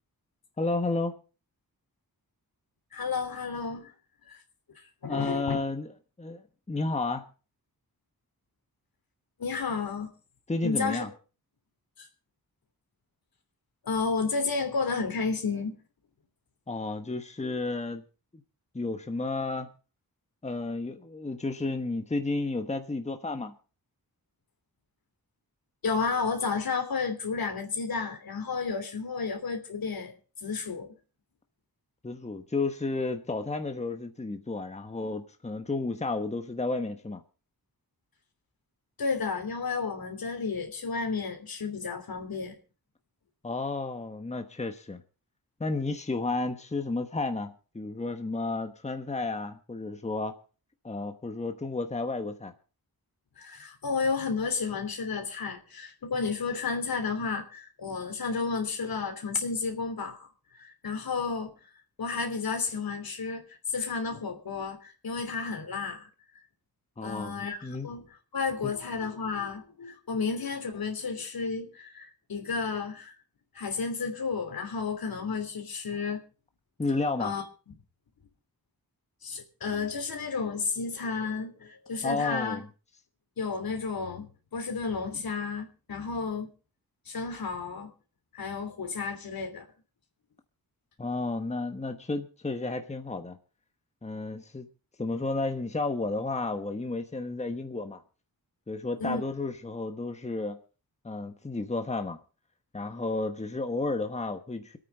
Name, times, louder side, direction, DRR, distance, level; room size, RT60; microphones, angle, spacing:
voice 1, 0.6-1.2 5.0-5.9 6.2-6.4 6.7-7.3 10.5-11.1 16.7-18.0 18.7-19.7 20.4-23.5 32.0-37.2 43.4-45.0 45.6-50.3 50.8-52.5 67.0-67.9 68.6-68.7 76.8-77.4 82.0-82.7 91.0-93.4 94.0-94.7 95.0-98.0 98.7-100.6 101.0-102.2 102.7-104.8, left 3 dB, 20° left, 7 dB, 1.2 m, -32 dB
voice 2, 2.9-3.9 4.3-4.4 4.7-5.6 9.4-10.1 10.6-11.0 12.0-12.1 13.8-15.8 25.8-30.1 30.4-30.9 39.0-42.5 53.4-60.3 60.5-61.5 62.0-66.1 67.0-68.0 68.3-73.1 73.5-76.2 77.2-77.4 79.2-82.6 83.4-86.5 87.1-87.9 88.3-89.6 99.0-99.2, left 4 dB, 75° left, 5 dB, 3.2 m, -32 dB
26.5 x 9.1 x 4.0 m, 0.36 s
wide cardioid pair, 95°, 36 cm